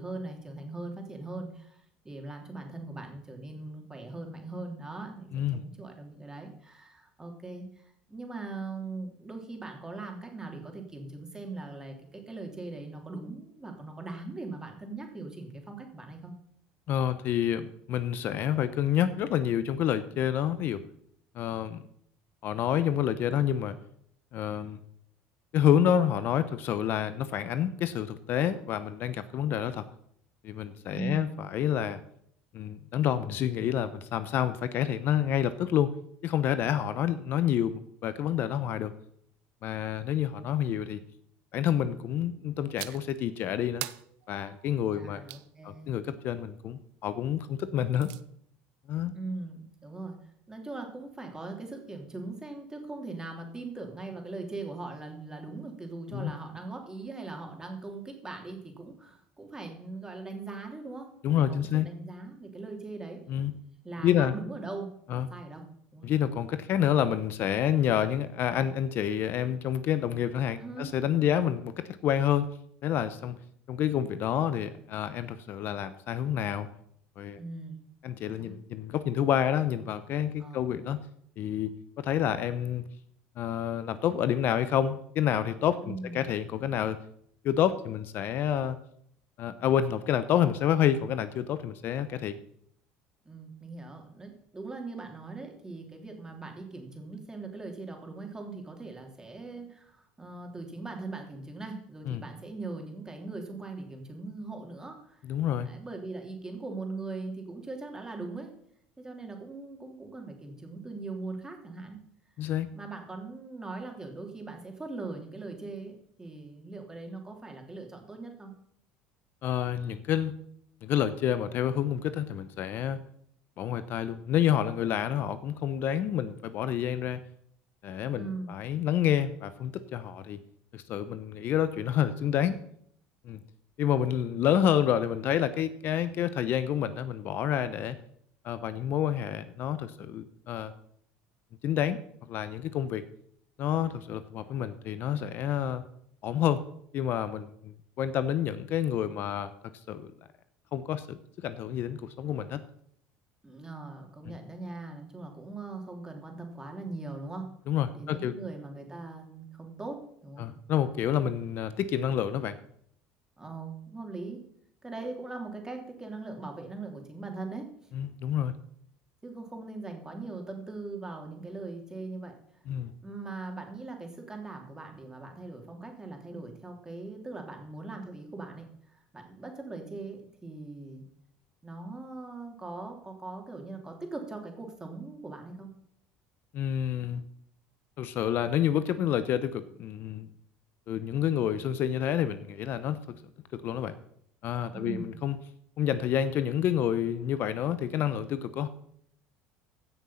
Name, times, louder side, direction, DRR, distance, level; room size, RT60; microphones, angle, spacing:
voice 1, 0.0-16.3 30.9-31.4 44.9-45.9 49.1-50.2 50.5-63.2 63.8-65.7 65.9-66.1 70.6-70.9 77.4-77.8 78.2-78.5 80.4-80.7 85.8-86.3 93.2-105.2 105.6-108.5 109.0-112.0 112.7-118.5 128.2-128.5 153.4-157.5 157.9-160.5 163.4-164.4 164.8-167.7 169.2-172.6 173.0-181.0 181.6-185.7 194.7-195.1, right 3 dB, 15° right, 2 dB, 3.1 m, -40 dB
voice 2, 16.9-20.8 21.3-21.8 22.4-23.8 24.3-24.8 25.5-29.8 30.4-32.0 32.5-35.9 36.2-38.9 39.6-41.0 41.5-43.8 44.3-45.2 45.6-48.1 48.9-49.1 56.1-56.3 61.2-61.9 63.3-63.5 64.0-64.3 65.1-65.3 66.0-72.5 72.8-73.4 73.7-76.7 77.2-77.4 78.0-81.0 81.4-81.7 82.0-82.9 83.4-87.0 87.4-88.8 89.4-92.4 102.1-102.2 105.3-105.7 112.4-112.7 119.4-120.3 120.8-123.0 123.6-127.2 127.8-130.4 130.7-132.6 133.2-133.4 133.8-138.0 138.4-140.7 141.6-142.0 142.3-143.0 143.6-145.8 146.2-146.6 146.9-149.5 149.9-150.1 150.7-152.6 154.3-154.4 157.7-158.3 160.4-162.6 167.9-168.5 172.7-172.9 186.5-187.2 188.0-190.3 190.9-193.2 193.5-193.9 194.4-195.4 195.8-198.7, left 10 dB, 55° left, 13 dB, 0.8 m, -28 dB
sound 1, 42.8-43.2 43.8-45.5 47.6-48.2, right 18 dB, 80° right, 0.6 m, -42 dB
16.0 x 6.4 x 5.7 m, 0.67 s
supercardioid pair, 105°, 4 cm